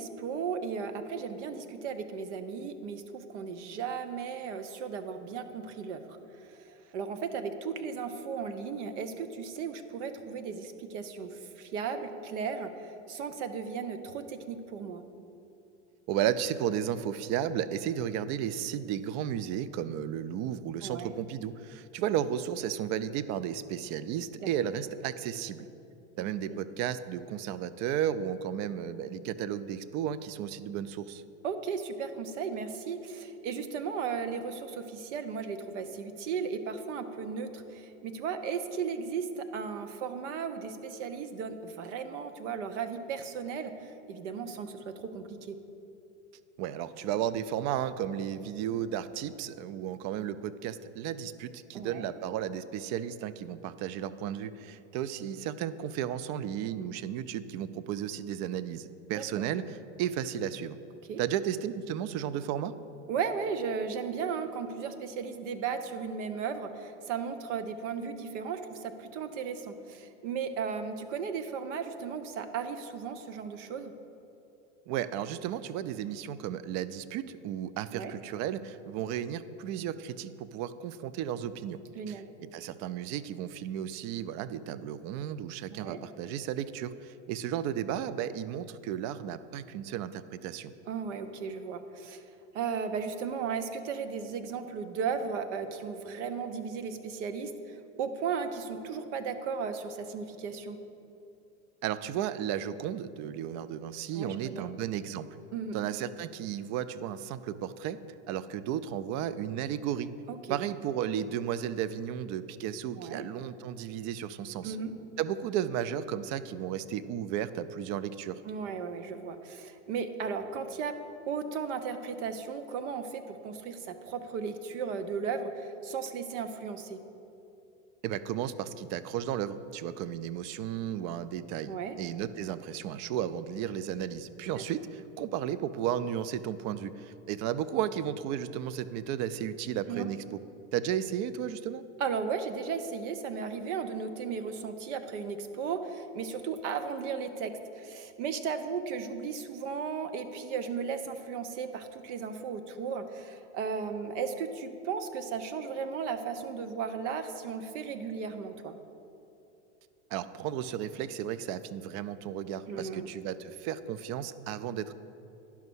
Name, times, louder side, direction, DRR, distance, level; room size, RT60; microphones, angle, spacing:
voice 1, 0.0-15.0 20.8-21.1 24.4-24.5 26.5-26.6 31.4-45.6 51.7-52.1 59.1-59.5 61.1-61.2 63.1-73.9 77.9-78.1 82.0-82.3 85.7-86.0 90.9-92.2 92.5-100.8 104.1-104.7 105.5-105.8 110.3-110.6 113.0-113.2 114.6-114.9 118.4-120.9 121.3-127.0 131.7-131.9 134.5-134.6 139.9-140.1 142.0-158.8 162.7-163.1, right 6 dB, 70° right, 9 dB, 0.9 m, -35 dB
voice 2, 16.1-25.7 26.2-31.2 46.6-60.8 61.2-62.7 74.9-81.8 82.1-90.7 101.8-105.3 105.7-108.0 108.3-110.1 110.5-114.8 115.2-118.4 128.0-140.4 140.7-141.8 160.1-164.9, right 10 dB, 45° right, 14 dB, 0.5 m, -34 dB
10.5 x 5.8 x 6.2 m, 2.7 s
hypercardioid pair, 90°, 37 cm